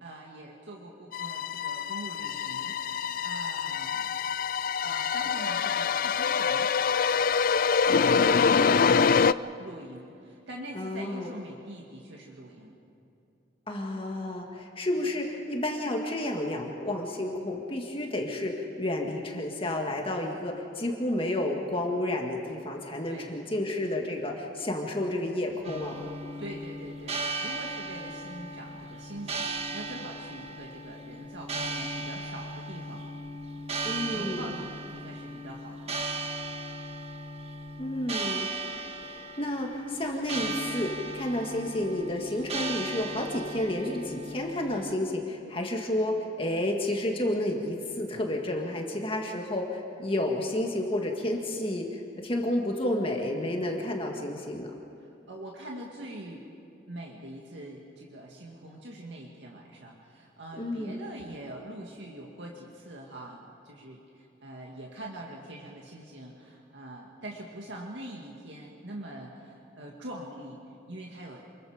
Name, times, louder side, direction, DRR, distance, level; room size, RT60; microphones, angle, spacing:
voice 1, 0.0-2.8 3.2-4.1 4.8-6.7 7.9-12.8 23.1-23.3 26.4-33.1 33.9-36.2 55.0-56.4 56.9-70.6 70.9-71.4, right 1 dB, 80° right, -1 dB, 2.1 m, -43 dB
sound 1, 1.1-9.3, left 6 dB, 50° left, 0.4 m, -25 dB
voice 2, 10.7-11.3 13.7-26.1 33.8-34.5 37.8-38.5 39.1-54.7 60.6-61.0, left 1 dB, 30° left, 1 dB, 2.0 m, -31 dB
sound 2, 25.6-44.9, right 3 dB, 35° right, 1.4 m, -37 dB
28.0 x 22.0 x 5.1 m, 2.7 s
head